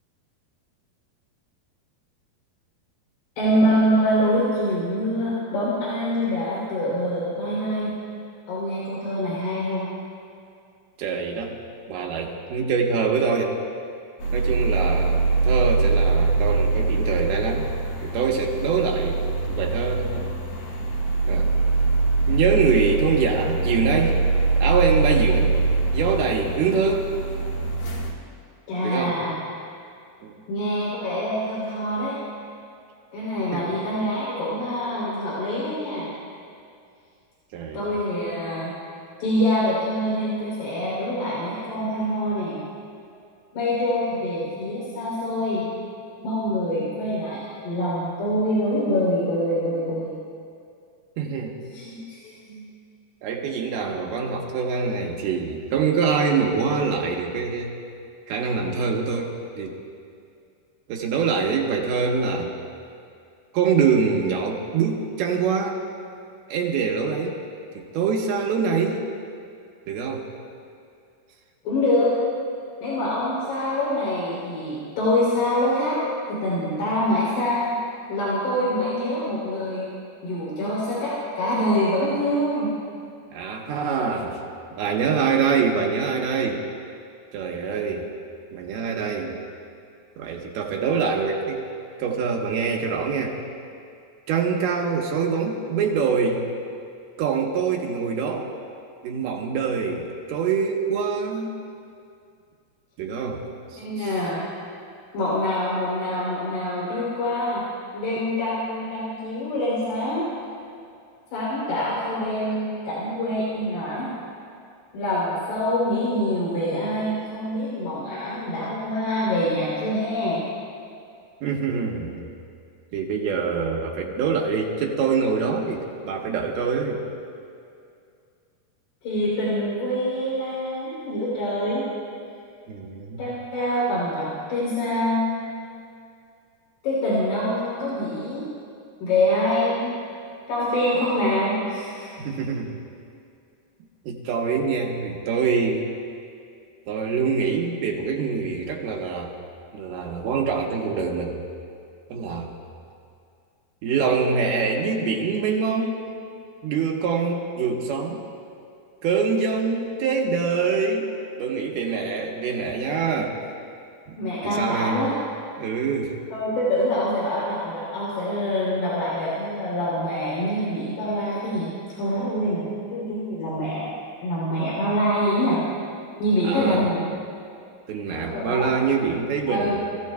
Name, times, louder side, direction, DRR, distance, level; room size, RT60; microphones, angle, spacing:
voice 1, 3.4-7.9 8.5-9.9 28.7-29.3 30.5-32.2 33.1-36.1 37.7-38.7 39.2-42.6 43.5-45.7 46.2-50.1 51.6-52.6 71.7-72.1 72.8-76.0 76.3-77.7 78.1-79.9 80.2-82.7 103.8-104.4 105.1-107.6 107.9-110.3 111.3-114.1 114.9-120.4 129.0-131.9 133.2-135.3 136.8-138.4 139.0-139.9 140.5-142.3 164.2-165.1 166.3-171.7 172.0-173.9 174.2-175.6 176.2-177.0 178.1-178.7 179.5-179.8, equal, 90° left, -8 dB, 5.1 m, -25 dB
voice 2, 11.0-11.5 11.9-13.6 14.3-17.7 18.0-19.2 19.5-20.3 21.3-21.5 22.3-24.2 24.6-25.5 25.9-27.1 28.8-29.2 30.2-30.4 33.5-33.7 37.5-37.8 51.2-51.6 53.2-57.7 58.3-59.8 60.9-62.5 63.5-65.8 66.5-67.4 67.8-69.0 69.9-70.3 83.3-84.4 84.8-86.7 87.3-88.1 88.5-89.4 90.2-91.6 92.0-93.4 94.3-96.4 97.2-98.5 99.0-101.6 103.0-103.4 103.7-104.1 121.4-122.3 122.9-127.0 132.7-133.2 142.2-142.7 144.1-145.8 146.9-149.3 149.7-151.4 152.1-152.5 153.8-156.0 156.6-158.2 159.0-161.1 161.4-163.4 164.1-164.2 164.4-165.1 165.6-166.1 176.4-176.8 177.9-179.7, right 5 dB, 80° right, 1 dB, 3.0 m, -24 dB
sound 1, 14.2-28.1, right 3 dB, 55° left, 2.3 m, -23 dB
28.0 x 15.5 x 2.2 m, 2.4 s
omnidirectional pair, 4.4 m